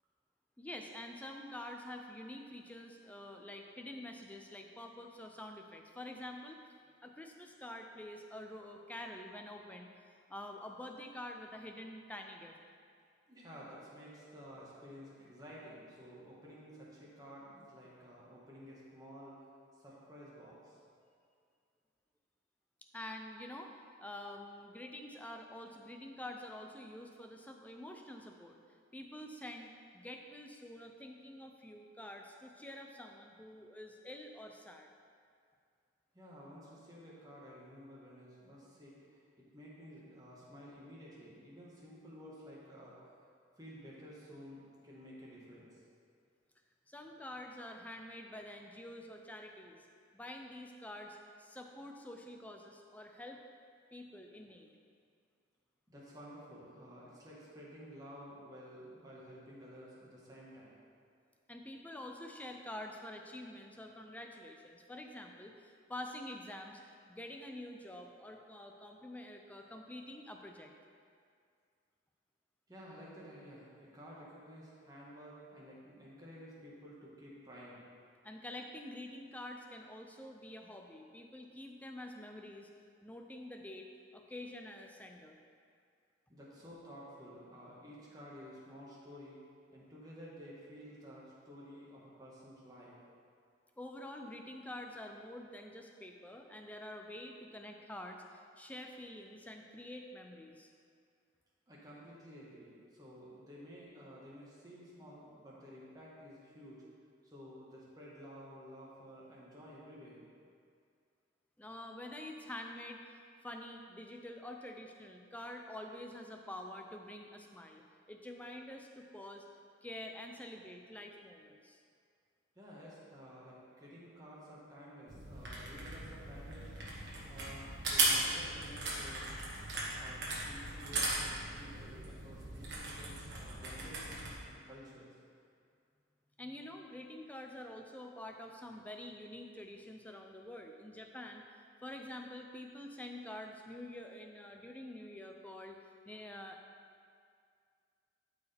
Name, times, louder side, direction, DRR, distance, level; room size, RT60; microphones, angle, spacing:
voice 1, 0.6-6.6 7.0-12.6 22.9-23.7 24.0-28.6 28.9-34.9 46.9-49.9 50.1-53.4 53.9-54.7 61.5-66.8 67.1-70.7 78.2-82.7 83.0-85.4 93.8-100.7 111.6-119.4 119.8-121.8 136.4-141.4 141.8-145.8 146.1-146.6, left 1 dB, 10° left, 3 dB, 0.5 m, -47 dB
voice 2, 13.3-19.3 19.7-20.8 36.1-43.2 43.6-45.8 55.9-60.8 72.7-77.8 86.3-89.4 89.7-92.9 101.7-106.8 107.2-110.2 122.5-126.7 127.3-129.3 129.9-135.1, equal, 20° right, -6 dB, 1.5 m, -52 dB
sound 1, 125.1-134.3, right 2 dB, 65° right, 1.5 m, -37 dB
12.5 x 4.7 x 3.4 m, 2.3 s
head